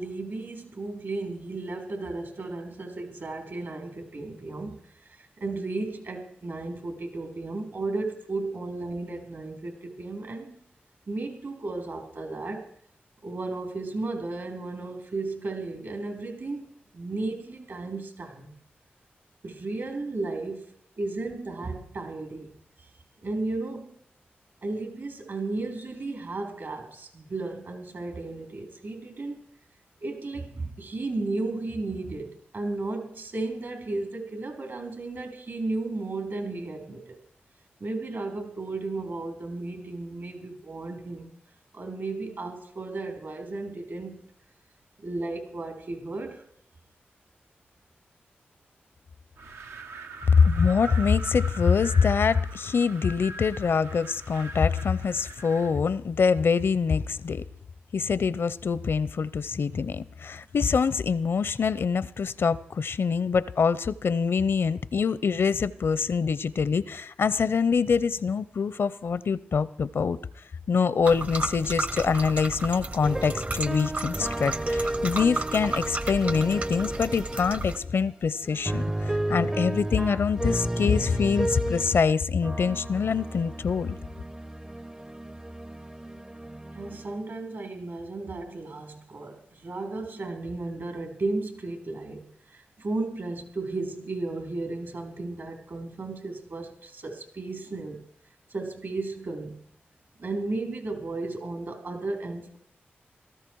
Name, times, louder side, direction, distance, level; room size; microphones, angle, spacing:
voice 1, 0.0-10.6 11.1-12.7 13.2-16.7 16.9-18.6 19.4-20.7 21.0-22.9 23.2-24.0 24.6-29.5 30.0-37.2 37.8-41.3 41.7-44.2 45.0-46.4 86.7-98.0 98.5-99.6 100.2-102.6, right 2 dB, 65° right, 3.9 m, -34 dB
Wind, 49.4-55.8, right 2 dB, 85° right, 0.8 m, -42 dB
voice 2, 50.3-57.4 57.9-70.2 70.7-84.0, left 5 dB, 70° left, 0.6 m, -25 dB
sound 1, 71.0-77.8, right 2 dB, 40° right, 0.8 m, -33 dB
sound 2, 73.0-77.9 78.4-82.1 82.4-87.2, right 1 dB, 15° right, 0.5 m, -33 dB
18.0 x 14.0 x 4.7 m
cardioid pair, 60°, 4 cm